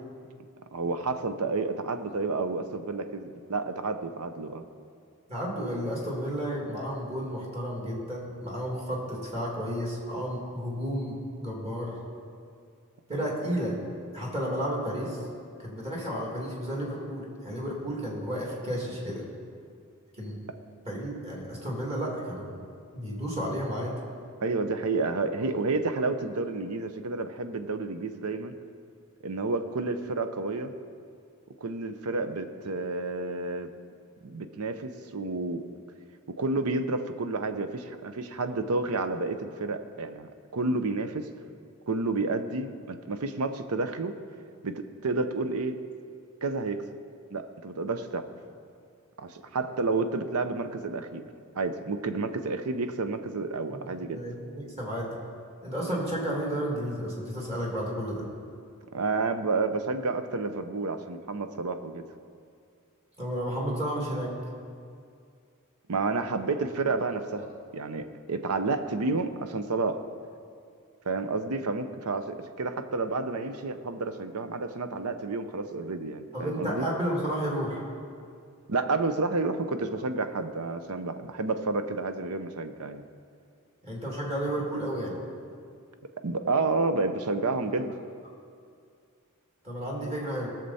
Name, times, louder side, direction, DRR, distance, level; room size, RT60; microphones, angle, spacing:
voice 1, 0.7-4.6 24.4-28.5 29.2-30.7 31.6-33.7 34.2-35.6 36.4-41.3 41.9-44.1 44.6-44.7 45.0-45.8 46.4-46.8 47.3-48.3 49.2-51.3 51.6-54.2 58.9-62.0 65.9-67.5 67.7-70.0 71.1-76.9 78.7-83.0 86.2-87.9, right 3 dB, 75° right, 9 dB, 0.7 m, -30 dB
voice 2, 5.3-12.0 13.1-13.8 14.1-15.2 15.6-19.2 20.2-20.4 20.8-22.5 22.9-23.9 53.7-53.8 54.1-55.1 55.6-58.3 63.2-64.3 67.3-67.4 76.3-77.9 83.8-85.2 89.6-90.5, equal, 30° right, -3 dB, 2.4 m, -32 dB
18.5 x 6.7 x 4.2 m, 2.3 s
head